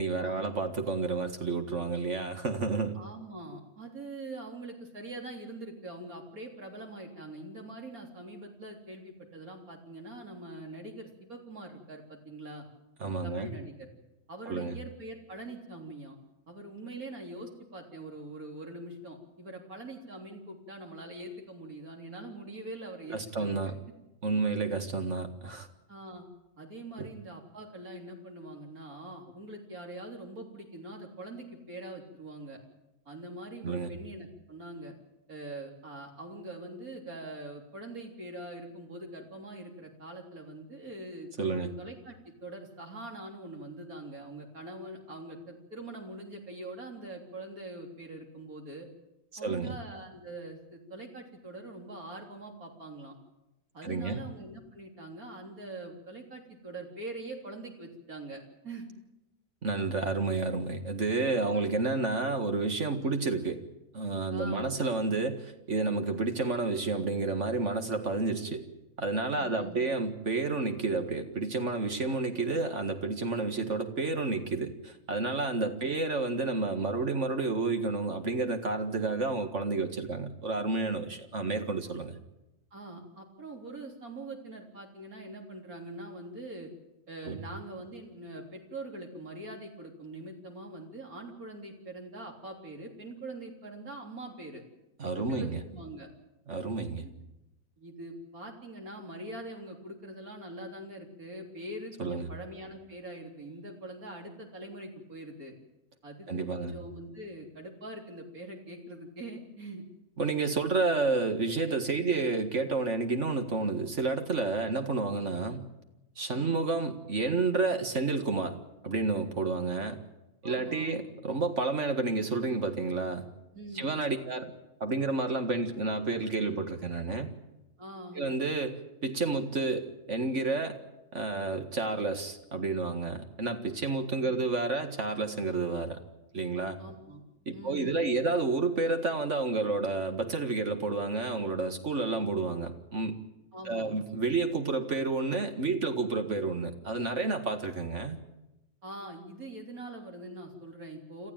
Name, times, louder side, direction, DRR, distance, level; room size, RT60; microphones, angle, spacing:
voice 1, 0.0-3.0 13.0-13.5 14.5-14.8 23.1-23.7 24.2-25.7 27.0-27.1 33.6-33.9 41.4-41.7 49.4-49.7 53.8-54.2 59.6-63.6 63.9-68.6 69.0-82.2 87.3-87.4 95.0-95.6 96.5-97.1 102.0-102.3 106.3-106.7 110.2-115.7 116.2-118.6 118.8-120.0 120.4-123.3 123.7-124.5 124.8-127.3 128.1-130.8 131.1-136.0 136.3-136.8 137.5-143.2 143.7-148.2, right 3 dB, 50° right, 6 dB, 2.1 m, -30 dB
voice 2, 2.9-12.7 13.2-13.9 14.3-16.2 16.5-23.6 25.9-26.3 26.6-32.6 33.1-34.9 35.3-48.9 49.4-53.1 53.7-58.9 61.5-61.7 63.0-63.1 64.3-64.8 69.4-69.9 75.7-75.9 82.7-86.7 87.1-94.6 95.2-96.1 97.0-97.1 97.8-105.5 106.0-109.9 116.3-116.6 120.4-120.9 123.5-123.9 127.8-128.3 134.2-134.4 136.8-137.2 137.5-138.3 143.5-143.9 148.8-151.3, right 2 dB, 65° right, 1 dB, 4.0 m, -43 dB
27.5 x 14.0 x 9.1 m, 0.95 s
omnidirectional pair, 1.6 m